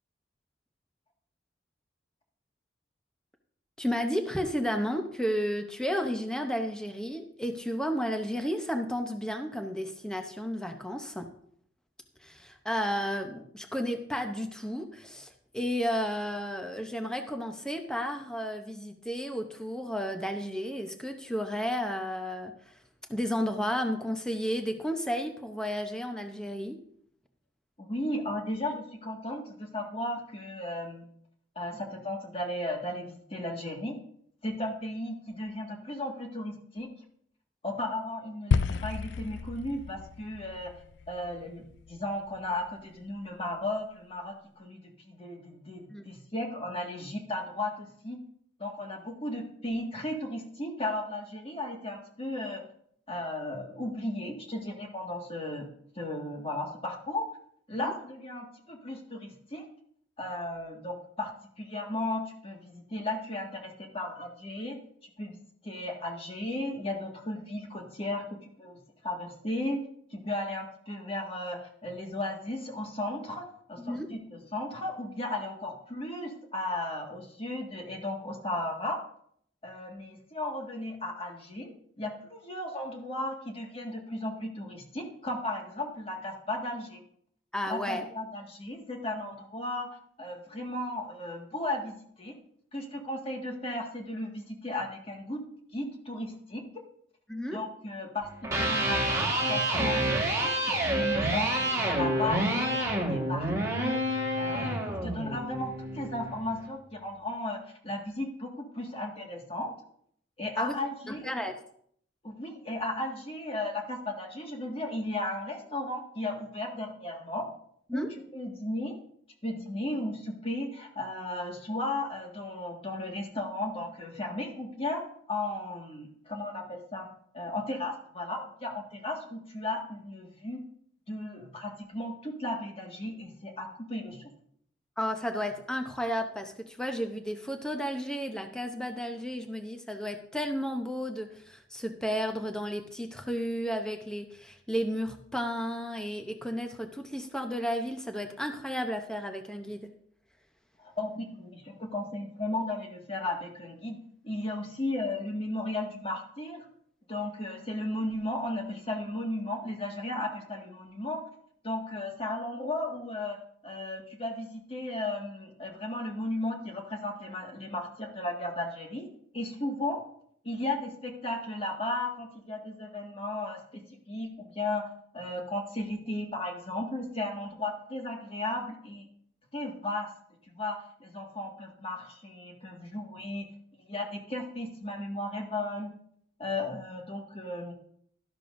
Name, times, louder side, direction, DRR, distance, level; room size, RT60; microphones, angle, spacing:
voice 1, 3.8-11.3 12.2-22.5 23.1-26.8 45.9-46.0 57.8-57.9 73.8-74.1 87.5-88.0 97.3-97.6 110.6-110.7 111.1-111.5 117.9-118.1 135.0-149.8, equal, 5° left, 5 dB, 0.7 m, -32 dB
voice 2, 27.8-31.1 31.6-34.0 34.4-36.9 37.6-40.7 41.1-48.2 48.6-52.6 53.1-55.7 56.0-57.3 57.7-59.6 60.2-61.3 61.6-64.8 65.2-65.4 65.6-68.8 69.0-69.8 70.1-79.0 79.6-81.7 82.0-87.0 87.7-92.3 92.7-95.4 95.7-96.6 97.5-99.1 99.5-109.7 110.4-111.3 112.2-117.5 117.9-118.0 118.3-119.0 119.4-127.1 127.3-130.6 131.1-134.3 150.8-154.0 154.2-156.7 157.1-161.2 161.6-163.4 163.6-169.1 169.3-170.0 170.4-173.6 174.1-174.9 175.1-179.1 179.5-180.1 180.5-183.5 183.8-185.9 186.4-187.7, left 1 dB, 30° left, 1 dB, 1.8 m, -35 dB
sound 1, 38.5-42.9, left 5 dB, 65° left, 0.4 m, -32 dB
Electric guitar, 98.3-106.4, right 1 dB, 15° right, 2.3 m, -28 dB
12.5 x 12.0 x 2.6 m, 0.65 s
head